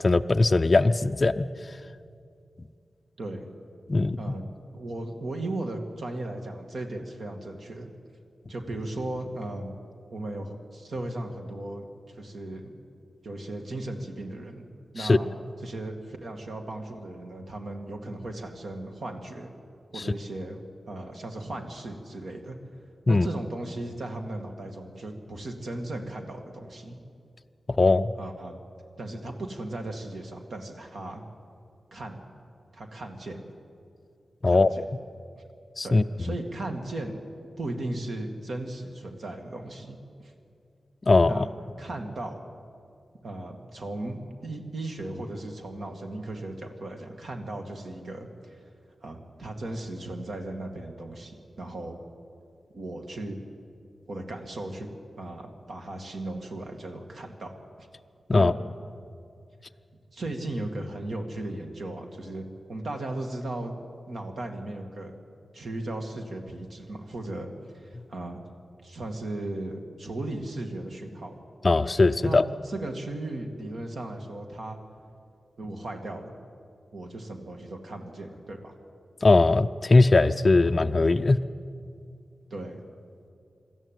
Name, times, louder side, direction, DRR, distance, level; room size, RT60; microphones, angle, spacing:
voice 1, 0.0-1.5 3.9-4.3 15.0-15.2 20.0-20.1 23.1-23.3 27.8-28.1 34.4-34.7 35.8-36.0 41.1-41.5 58.3-58.5 71.6-72.4 79.2-81.4, left 3 dB, 30° left, 7 dB, 0.4 m, -20 dB
voice 2, 4.7-7.9 8.5-9.8 10.1-12.7 13.2-14.6 14.9-15.3 15.6-19.5 19.9-22.6 23.1-27.0 28.2-28.6 29.0-31.2 31.9-32.2 32.7-33.4 34.5-34.8 35.4-35.5 35.8-37.2 37.6-40.3 41.3-41.4 41.8-42.4 43.2-48.6 49.0-52.0 52.7-53.4 54.1-54.9 55.2-57.9 58.3-58.5 60.1-63.8 64.1-65.2 65.5-68.4 68.8-71.4 72.2-74.8 75.6-76.4 76.9-78.7 82.5-82.8, right 2 dB, 55° right, 4 dB, 2.2 m, -36 dB
25.5 x 13.0 x 9.2 m, 2.4 s
wide cardioid pair, 145°, 0 cm